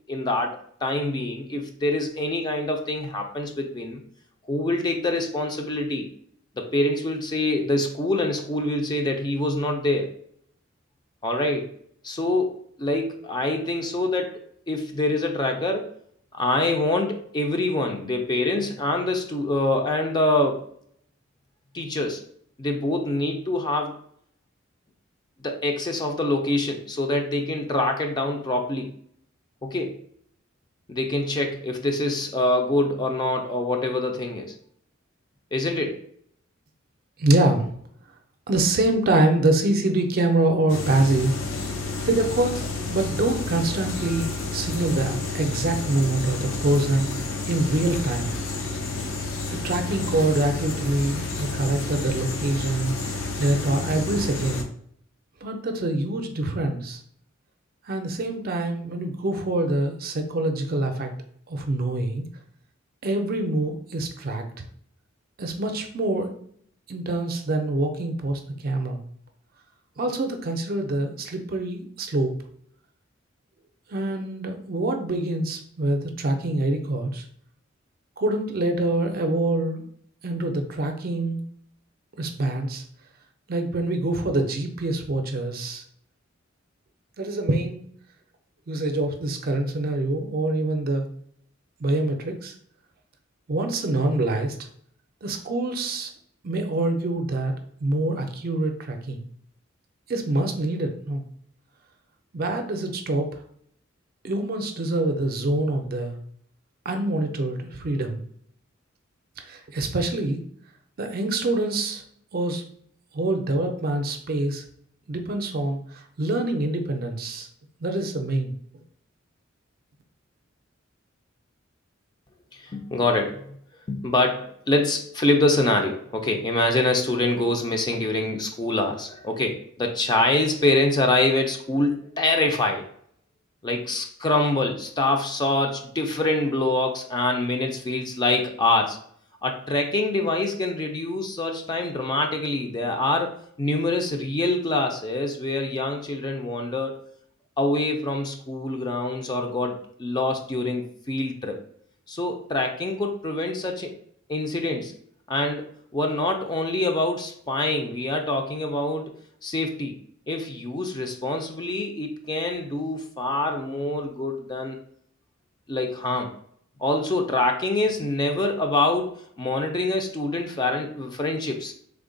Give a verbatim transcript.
in that time being, if there is any kind of thing happens between, who will take the responsibility? The parents will say the school, and school will say that he was not there. All right. So, like, I think so that if there is a tracker, I want everyone, the parents and the stu- uh, and the teachers, they both need to have the access of the location so that they can track it down properly. Okay, they can check if this is uh, good or not, or whatever the thing is, isn't it? Yeah. At the same time, the C C T V camera are passive. They record but don't constantly signal the exact movement of the person in real time. The tracking code accurately collected the location data every second. But that's a huge difference. And at the same time, when you go for the psychological effect of knowing every move is tracked, is much more intense than walking past the camera. Also, the consider the slippery slope and what begins with tracking I D cards couldn't later evolve into the tracking wristbands. Like when we go for the G P S watches, that is the main usage of this current scenario, or even the biometrics. Once normalized, the schools may argue that more accurate tracking is much needed. No, where does it stop? Humans deserve the zone of the unmonitored freedom, especially the young students whose whole development space depends on learning independence. That is the main. Got it. But let's flip the scenario. Okay, imagine a student goes missing during school hours. Okay, the child's parents arrive at school terrified, like scramble, staff search different blocks, and minutes feels like hours. A tracking device can reduce search time dramatically. There are numerous real classes where young children wander away from school grounds or got lost during field trip. So tracking could prevent such incidents, and we're not only about spying, we are talking about safety. If used responsibly, it can do far more good than like harm. Also, tracking is never about monitoring a student faren- friendships.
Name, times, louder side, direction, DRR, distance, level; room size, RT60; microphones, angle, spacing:
voice 1, 0.1-4.0 4.5-6.1 6.6-10.2 11.2-11.7 12.0-15.9 16.4-20.6 21.7-22.3 22.6-24.0 25.4-28.9 29.6-30.0 30.9-34.5 35.5-36.0 122.5-123.6 123.9-132.8 133.6-139.0 139.4-143.3 143.6-147.0 147.6-151.6 152.1-153.9 154.3-154.9 155.3-155.7 155.9-159.1 159.4-159.9 160.3-164.8 165.7-166.3 166.8-169.1 169.4-171.7, left 2 dB, 20° left, 3 dB, 0.4 m, -25 dB
voice 2, 37.2-37.7 38.5-41.3 42.0-47.1 47.5-48.3 49.5-54.6 55.4-57.0 57.9-61.1 61.5-62.3 63.0-64.4 65.4-66.3 66.9-69.0 70.0-72.3 73.9-77.2 78.2-79.8 80.2-81.4 82.2-82.8 83.5-85.8 87.2-87.8 88.7-91.1 91.8-92.5 93.5-94.6 95.2-96.1 96.4-97.5 97.8-99.2 100.1-101.2 102.3-103.4 104.2-106.2 106.9-108.2 109.4-110.4 111.0-112.0 112.3-112.6 113.1-114.6 115.1-117.5 117.8-118.5, right 2 dB, 50° right, 5 dB, 0.5 m, -25 dB
sound 1, 40.7-54.6, left 3 dB, 75° left, 0.6 m, -30 dB
3.4 x 2.2 x 3.8 m, 0.63 s
head